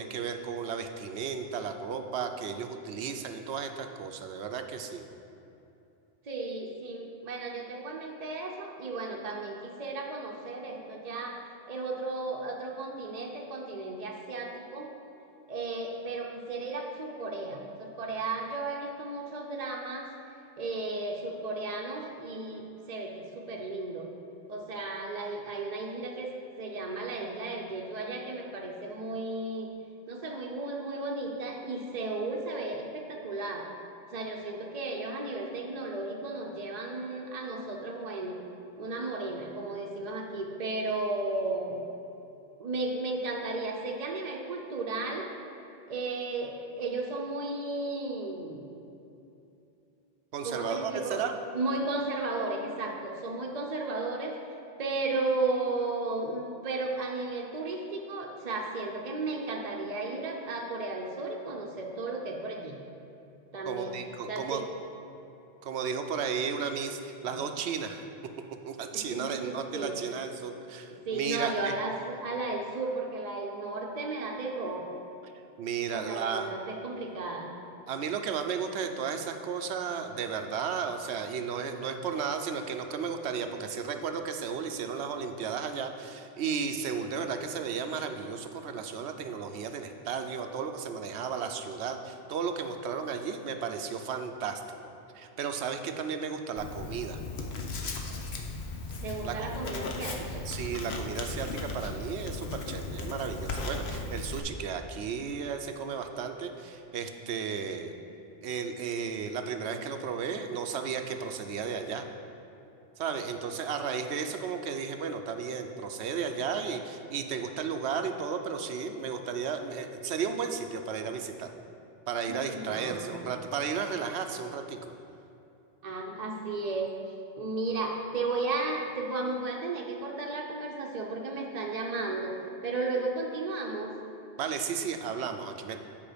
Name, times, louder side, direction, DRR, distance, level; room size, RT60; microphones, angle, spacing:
voice 1, 0.0-5.0 50.3-51.4 63.7-64.6 65.6-68.0 68.6-71.7 75.6-76.5 77.9-94.6 95.2-97.2 99.2-99.6 100.5-107.9 108.4-112.1 113.0-121.5 122.1-124.9 134.4-135.8, right 6 dB, 80° right, 6 dB, 0.9 m, -34 dB
voice 2, 6.2-11.4 11.7-14.9 15.5-20.1 20.6-24.1 24.5-26.3 26.6-29.7 30.1-33.7 34.1-38.4 38.8-41.8 42.6-45.3 45.9-48.7 50.4-51.2 51.5-54.4 54.8-62.8 63.5-64.0 64.3-64.7 67.2-67.4 68.9-70.2 71.1-74.9 75.9-77.5 99.0-100.5 122.3-123.3 125.8-126.9 127.4-132.4 132.6-133.9, right 3 dB, 45° right, 0 dB, 0.7 m, -34 dB
Writing, 96.6-104.4, left 3 dB, 75° left, 1.1 m, -37 dB
9.1 x 5.2 x 5.1 m, 2.8 s
omnidirectional pair, 1.1 m